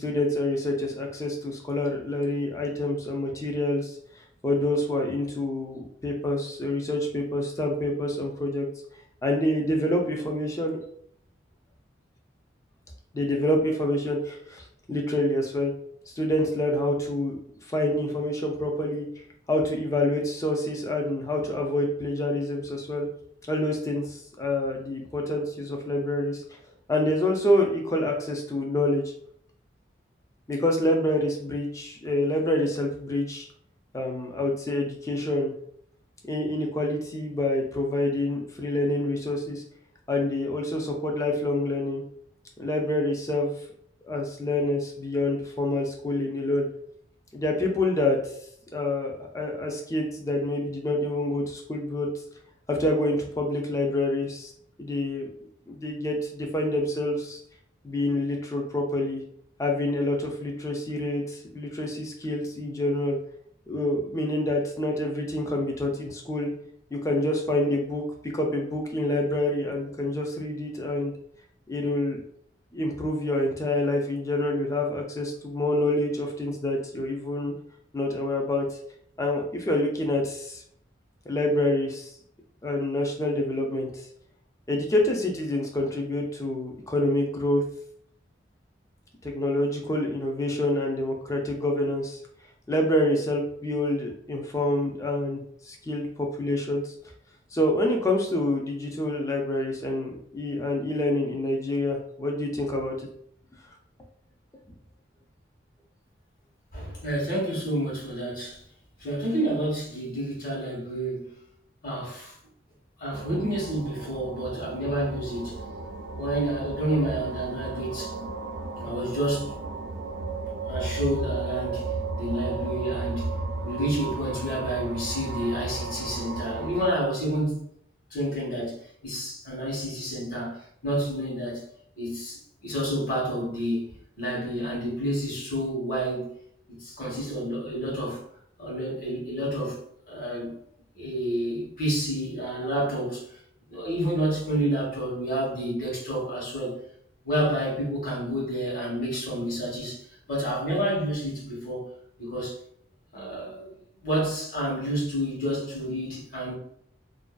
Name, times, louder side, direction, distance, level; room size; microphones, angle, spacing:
voice 1, 0.0-4.0 4.4-8.7 9.2-10.8 13.1-15.7 16.1-17.4 17.6-19.1 19.5-23.1 23.5-26.4 26.9-29.1 30.5-33.5 33.9-35.5 36.3-39.6 40.1-42.0 42.6-43.6 44.0-46.7 47.3-48.3 48.7-52.1 52.7-54.5 54.8-55.3 55.7-57.4 57.8-59.2 59.6-63.2 63.7-66.5 66.9-71.1 71.7-72.2 72.7-77.5 77.9-78.7 79.2-80.6 81.3-82.1 82.6-84.0 84.7-87.6 89.2-92.2 92.7-96.9 97.5-103.1, left 1 dB, 15° left, 0.3 m, -27 dB
voice 2, 106.7-108.6 109.0-111.3 111.8-112.3 113.0-115.6 116.1-118.2 118.8-119.5 120.7-123.3 123.6-127.6 128.1-128.8 129.0-131.6 132.0-136.3 136.8-138.2 138.6-139.8 140.1-140.5 140.9-143.3 143.7-146.8 147.2-150.0 150.3-151.9 152.2-152.6 153.1-156.6, right 1 dB, 50° left, 1.1 m, -29 dB
sound 1, 113.1-126.9, right 3 dB, 85° right, 0.3 m, -34 dB
2.5 x 2.2 x 2.3 m
head